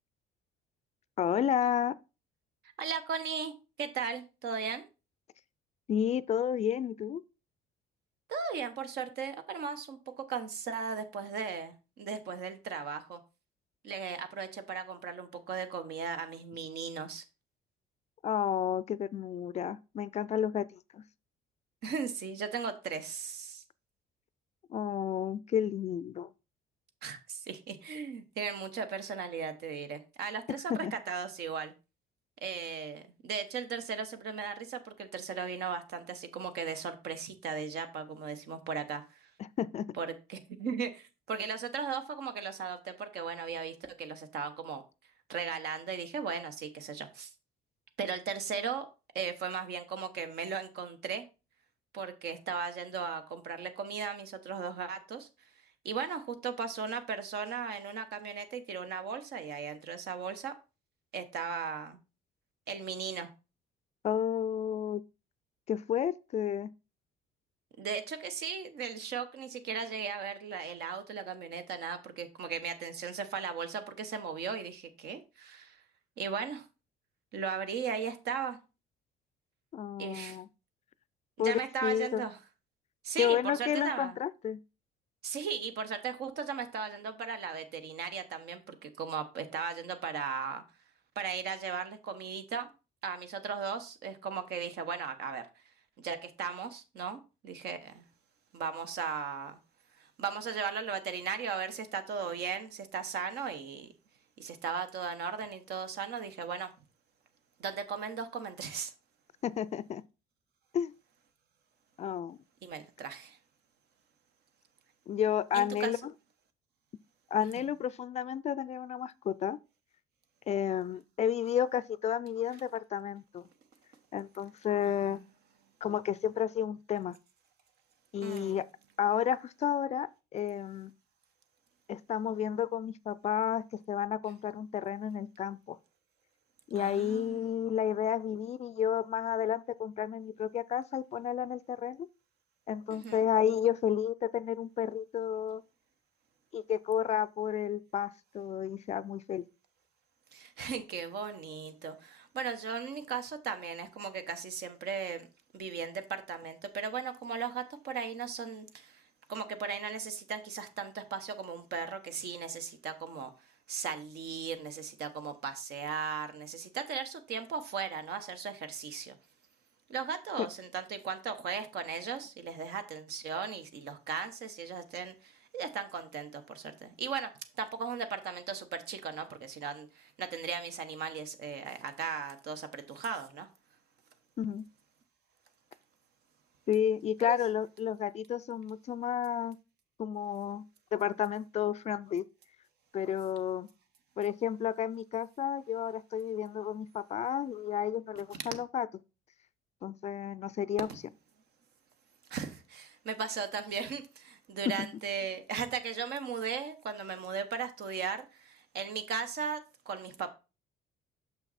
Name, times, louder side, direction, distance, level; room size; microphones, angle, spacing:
voice 1, 1.2-2.0 5.9-7.2 18.2-21.0 24.7-26.3 30.7-30.9 39.4-39.9 64.0-65.0 65.7-66.7 79.7-80.5 81.4-82.2 83.2-84.6 109.4-110.0 110.7-110.9 112.0-112.4 115.1-116.0 117.3-119.6 120.5-123.4 124.1-125.2 125.8-127.2 128.1-128.6 129.0-130.9 131.9-135.8 136.7-142.1 142.7-145.6 146.5-149.4 170.4-170.5 184.4-184.6 186.7-189.6 190.0-190.6 190.9-192.2 192.9-193.7 194.2-198.9 199.8-200.9 204.7-204.8, left 9 dB, 40° left, 0.4 m, -31 dB
voice 2, 2.8-3.5 3.8-4.9 8.3-13.2 13.8-17.2 21.8-23.6 27.0-31.7 32.4-39.2 40.0-44.8 45.3-47.3 48.0-48.9 49.1-51.2 51.9-55.3 55.8-60.5 61.1-62.0 62.7-63.3 67.8-75.8 76.2-76.6 77.3-78.6 80.0-80.4 81.4-82.4 83.0-84.1 85.2-90.6 91.2-92.7 93.0-95.4 96.0-98.0 98.5-99.6 100.0-103.9 104.4-106.7 107.6-108.9 112.6-113.4 115.5-115.9 124.8-125.2 128.2-128.6 136.8-137.4 142.9-143.2 150.3-155.3 155.5-159.0 159.3-163.3 163.7-169.2 169.9-177.3 177.6-183.5 187.2-187.4 202.3-210.3, right 6 dB, 70° right, 1.2 m, -37 dB
6.6 x 5.7 x 4.1 m
cardioid pair, 110°, 17 cm